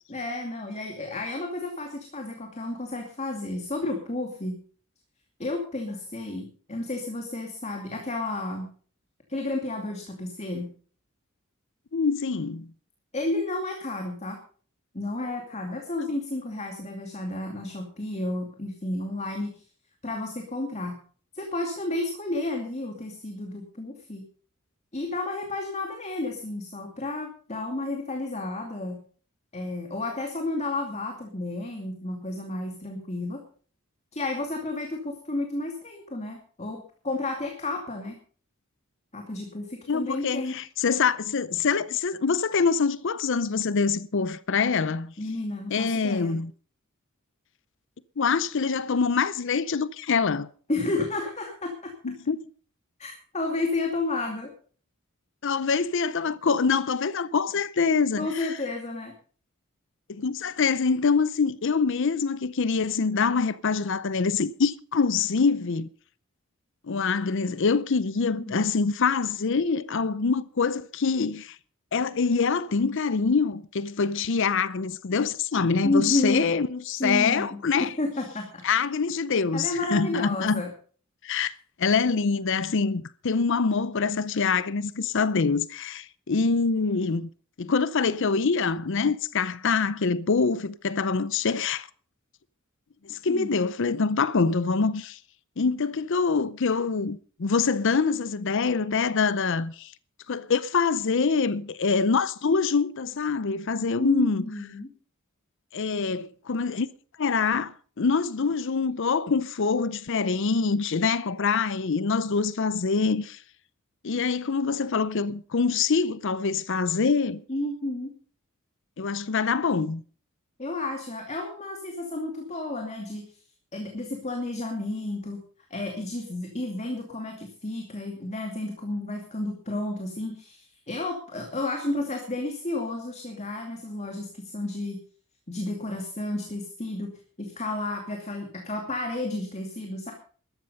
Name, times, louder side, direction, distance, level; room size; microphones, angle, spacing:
voice 1, 0.1-4.6 5.4-8.7 9.3-10.7 13.1-14.4 14.9-19.6 20.0-21.0 21.3-24.2 24.9-29.0 29.5-33.4 34.1-38.2 39.1-40.5 45.2-46.4 50.7-51.9 53.0-54.5 58.2-59.1 68.4-68.7 75.8-76.5 77.0-77.6 78.0-78.6 79.5-80.7 93.3-93.6 104.0-104.9 117.5-118.1 120.6-123.4 123.7-125.4 125.7-135.0 135.5-137.1 137.4-140.1, left 2 dB, 30° left, 2.5 m, -31 dB
voice 2, 11.9-12.7 39.9-45.1 45.7-46.5 48.2-50.5 52.0-52.4 55.4-58.5 60.1-65.9 66.9-71.6 71.9-77.9 78.6-80.6 81.2-87.3 87.6-91.9 93.0-95.2 95.6-99.9 100.3-104.5 105.7-106.9 107.2-113.4 114.0-117.4 119.0-120.0, left 5 dB, 60° left, 0.6 m, -25 dB
13.5 x 13.0 x 5.4 m
head